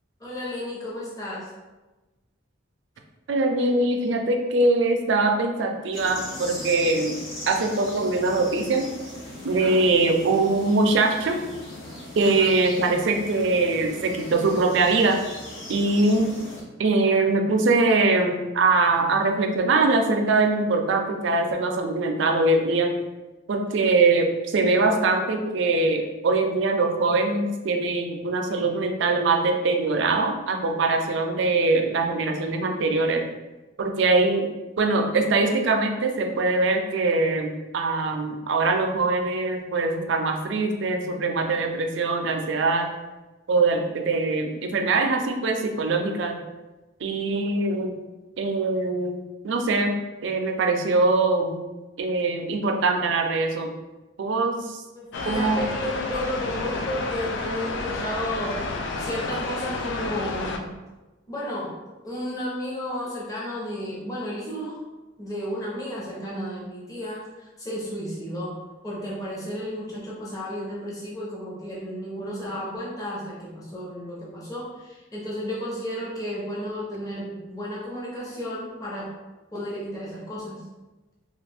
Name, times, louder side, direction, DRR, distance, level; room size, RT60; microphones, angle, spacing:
voice 1, 0.2-1.5 9.6-9.8 12.2-12.5 54.9-60.7 61.3-61.7 62.0-64.8 65.2-68.5 68.8-79.1 79.5-80.6, equal, 20° left, -6 dB, 0.7 m, -33 dB
voice 2, 3.3-7.2 7.5-8.9 9.4-11.4 12.2-15.2 15.7-16.4 16.8-23.0 23.5-33.2 33.8-34.5 34.8-42.9 43.5-46.4 47.0-47.9 48.4-49.2 49.4-49.9 50.2-51.6 52.0-53.7 54.2-54.8 55.2-55.6, right 3 dB, 65° right, 4 dB, 0.4 m, -22 dB
sound 1, 5.9-16.6, left 1 dB, 80° left, 1.1 m, -39 dB
sound 2, 55.1-60.6, left 3 dB, 65° left, 0.3 m, -30 dB
2.8 x 2.4 x 3.3 m, 1.1 s
head